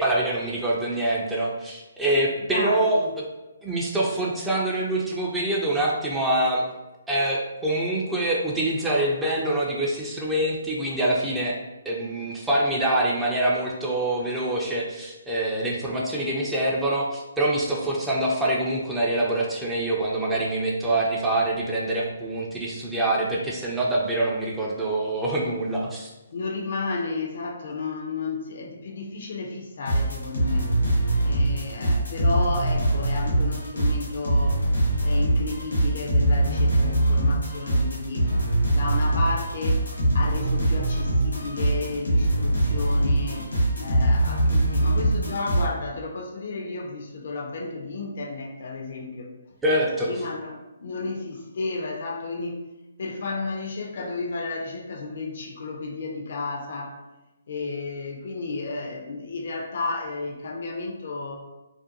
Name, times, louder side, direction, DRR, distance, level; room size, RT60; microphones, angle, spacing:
voice 1, 0.0-3.2 3.6-6.6 7.1-11.6 11.9-26.1 49.6-50.1, right 1 dB, 5° right, -4 dB, 0.4 m, -25 dB
voice 2, 2.5-3.1 26.3-30.7 31.2-34.6 35.0-38.3 38.7-39.9 40.1-43.5 43.8-49.3 50.1-52.6 53.0-57.0 57.5-61.4, left 3 dB, 55° left, 1 dB, 0.5 m, -32 dB
sound 1, 29.9-45.7, right 1 dB, 80° left, 1.1 m, -23 dB
2.5 x 2.1 x 2.7 m, 1.0 s
figure-of-eight pair, 140°, 0 cm